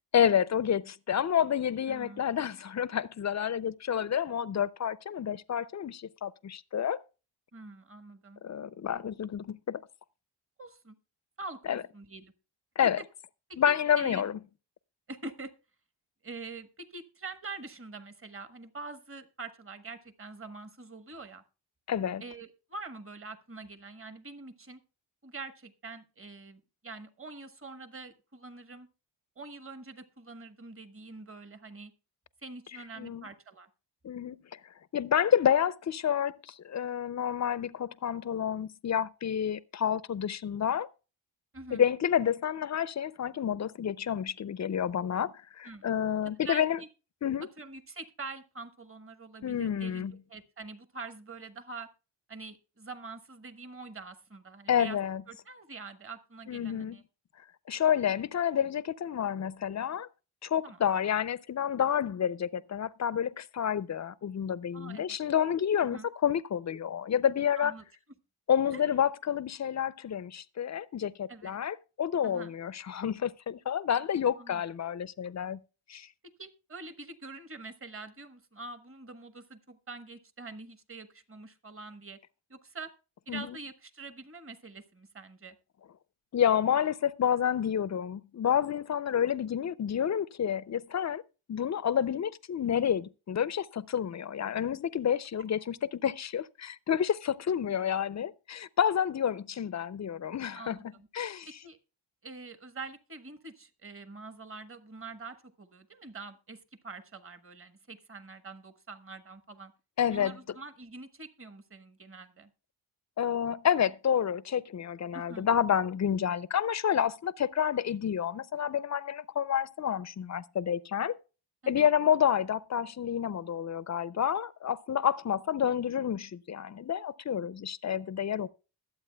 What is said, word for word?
Evet, o geçti ama o da yediği Hıı. yemeklerden sonra belki zarara geçmiş olabilir ama o dört parça mı beş parça mı bir şey satmıştı. Hımm, anladım. Iıı, ben üzüldüm biraz. Olsun, sağlık Evet. olsun diyelim. Evet, ben Peki, eee inanıyorum. Eee, peki trendler dışında mesela, hani, bazı parçalar gerçekten zamansız oluyor ya, Evet. eee, var mı böyle aklına gelen? Yani, benim için bu gerçekten, eee, yani, on yıl sonra da kullanırım, on yıl önce de kullanırdım dediğin, böyle, hani, senin için önemli Hımm. parçalar? Hı hı. Ya, bence beyaz tişört, ııı, normal bir kot pantolon, siyah bir palto dışında Hı hı. renkli ve desenli her şeyin sanki modası geçiyormuş gibi geliyor bana. Hımm. Ya Iıı, da bir de benim belki, Hı hı. atıyorum, yüksek bel pantolonlar olabilir, deri Hımm. ceket, hani, bu tarz, böyle, daha, hani, zamansız dediğim oydu aslında. Hani, beyaz Evet. tişörtten ziyade aklına Hı gelen, hı. hani Şöyle, bir tane deri ceketim var mesela, çok Tamam. dar, yani, eskiden dardı deri ceketler, hatta böyle kısaydı, uzun da A, değildi. evet. Şimdi onu Hı giyiyorum hı. mesela komik oluyor ya da bir ara Anladım. omuzları vatkalı bir şeyler türemişti, Evet. ceketler. O da Hı hı. olmuyor şu an mesela. Bende yok Anladım. galiba öyle şeyler. Peki, böyle biri görünce mesela diyor musun, "A, bunun da modası çoktan geçti, hani, hiç de yakışmamış." falan diye. Yoksa Hı biraz da hı. yakıştırabilme meselesi mi sence? Ya, maalesef bazen diyorum. Bazı insanlar öyle bir giyiniyor ki diyorum ki, "Ya, sen bunu alabilmek için nereye gittin?" Böyle bir şey satılmıyor. Yani, önümüzdeki beş yıl, geçmişteki beş yıl böyle bir şey satılmıyor yani. Bazen diyorum, içimden diyorum. Anladım. Peki, eee, özellikle vintage, eee, mağazalarda bunlar daha çok oluyor, değil mi? Daha eski parçalar, böyle, hani, seksenlerden doksanlardan falan. Onlar o Evet, d zaman ilgini çekmiyor mu senin genelde? Iıı, evet, doğru, çekmiyor Hı genelde. hı. Daha ben güncellik ama şöyle aslında tekrar da ediyor. Mesela benim annemin Converse'i varmış üniversitedeyken. E, bir Evet. ara modaydı, hatta şimdi yine moda oluyor galiba. Aslında atmasa döndürürmüşüz yani de atıyoruz işte, evde de yer o.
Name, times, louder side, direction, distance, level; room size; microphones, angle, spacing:
voice 1, 0.1-7.0 8.4-9.8 11.7-11.8 12.8-13.0 13.6-14.4 21.9-22.2 33.0-33.2 34.0-34.4 34.9-40.9 41.7-46.8 47.2-47.5 49.4-50.1 54.7-55.2 56.5-57.0 57.7-60.1 60.4-67.7 68.5-75.6 75.9-76.1 83.3-83.5 86.3-91.2 91.5-100.8 101.1-101.5 110.0-110.4 113.2-121.1 121.7-128.5, left 9 dB, 35° left, 0.5 m, -29 dB
voice 2, 1.9-2.2 7.5-8.4 10.6-10.9 11.4-12.3 13.5-14.2 15.1-15.5 16.2-21.4 22.2-24.8 25.2-28.9 29.4-31.9 32.4-33.7 41.5-41.8 45.6-45.9 46.2-46.9 47.6-51.9 52.3-55.0 55.3-57.0 60.6-60.8 64.7-65.2 65.9-66.1 67.6-67.8 68.7-68.8 71.3-71.6 72.2-72.5 74.4-74.6 76.4-82.2 82.5-82.9 83.3-85.6 95.4-95.5 100.5-101.1 101.6-101.8 102.2-109.7 110.1-112.5 115.1-115.5 121.6-121.9, right 3 dB, 25° right, 1.2 m, -45 dB
21.0 x 8.0 x 2.2 m
cardioid pair, 75°, 48 cm